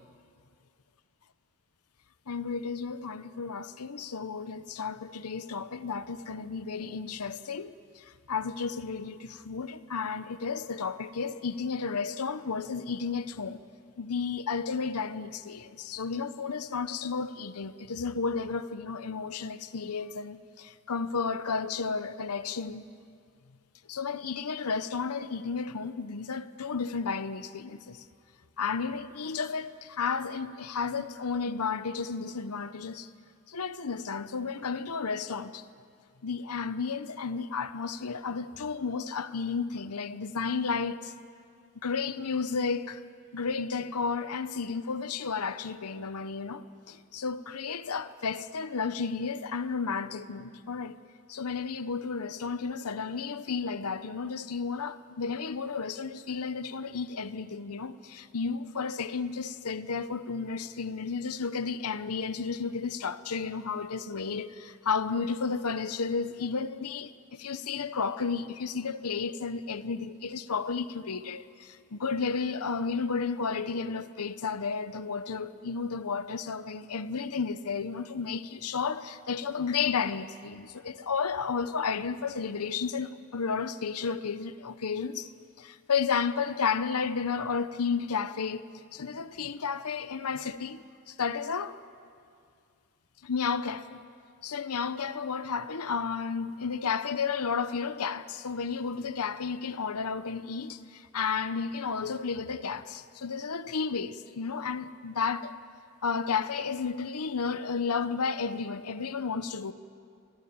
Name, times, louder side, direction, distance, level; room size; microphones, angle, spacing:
voice 1, 2.3-13.6 14.0-22.8 23.9-28.0 28.6-33.1 33.5-35.6 36.2-41.1 41.8-43.0 43.3-51.0 51.3-85.3 85.6-88.6 88.9-90.8 91.1-91.8 93.2-94.0 94.4-105.5 106.0-109.7, left 5 dB, 75° left, 0.8 m, -32 dB
26.0 x 18.5 x 9.6 m
head